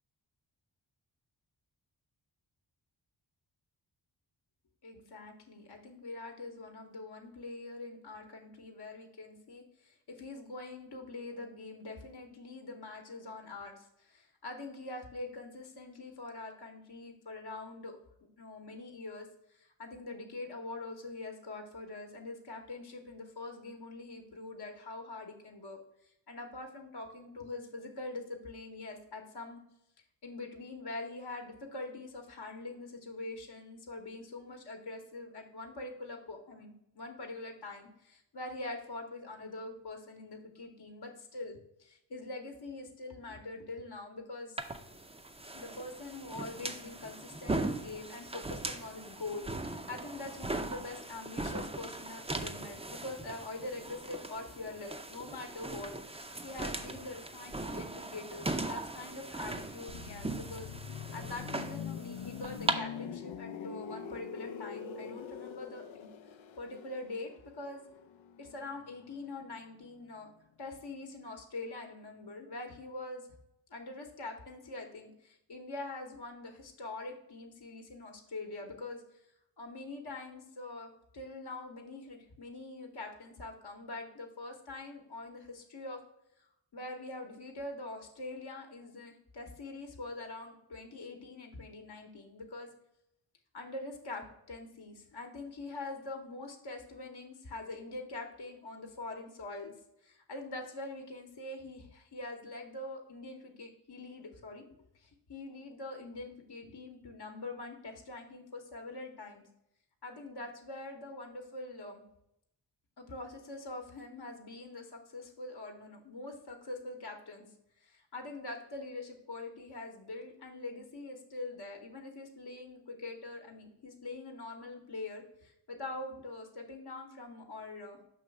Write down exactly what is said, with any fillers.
Exactly. I think Virat is one of the one player in our country where we can see if he's going to play the game, definitely the match is on ours. I think he has played consistently for our country for around you know, many years. I think the Decade Award also he has got for us, and his captainship in the first game only he proved that how hard he can work. And apart from talking to his physical discipline, yes, at some in between where he had difficulties of handling the situations or being so much aggressive at one particular po- I mean one particular time where he had fought with another person in the cricket team, but still his legacy is still mattered till now because the person who always be consistent in his game and focusing on his goal. I think that's one of the best ambitious person I've ever met because the either aggressive or fearless, no matter what. He has been the refined educator. That's kind of attitude he has because at that season only he got the captainship at uh, one particular time. I don't remember the particular date because it's around eighteen or nineteen uh, test series in Australia, I remember, where he was under his captaincy. I think India has won the historic team series in Australia because uh, many times uh, till now many cric- many captains have come, but the first time or in the history of where we have defeated the Australia is the test series was around twenty eighteen and twenty nineteen because under his captaincies. I think he has the most test winnings as an Indian captain on the foreign soils. I think that's where we can say he he has led the Indian cricket. He lead sorry, he lead the Indian cricket team to number one test ranking for several times. I think that's where the wonderful um, uh, processes of him has been the successful or no no most successful captains. I think that's the leadership quality he has built and legacy is still there. Even if he's playing cricketer, I mean he's playing a normal player without uh, stepping down from or uh,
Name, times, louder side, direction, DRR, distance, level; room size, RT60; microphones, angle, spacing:
voice 1, 4.8-18.0 18.4-19.3 19.6-25.8 26.3-29.6 30.2-44.6 45.5-60.7 61.1-66.1 66.6-67.8 68.4-70.3 70.6-73.3 73.7-79.0 79.6-86.0 86.7-92.7 93.5-99.7 100.0-104.7 105.0-109.4 110.0-112.0 113.0-117.5 117.8-128.0, left 2 dB, 55° left, 3 dB, 1.1 m, -44 dB
sound 1, 44.6-62.7, right 2 dB, 15° right, 0.6 m, -39 dB
sound 2, 59.9-69.5 69.8-70.0, left 7 dB, 75° left, 0.6 m, -44 dB
6.3 x 3.1 x 5.5 m, 0.79 s
cardioid pair, 60°, 47 cm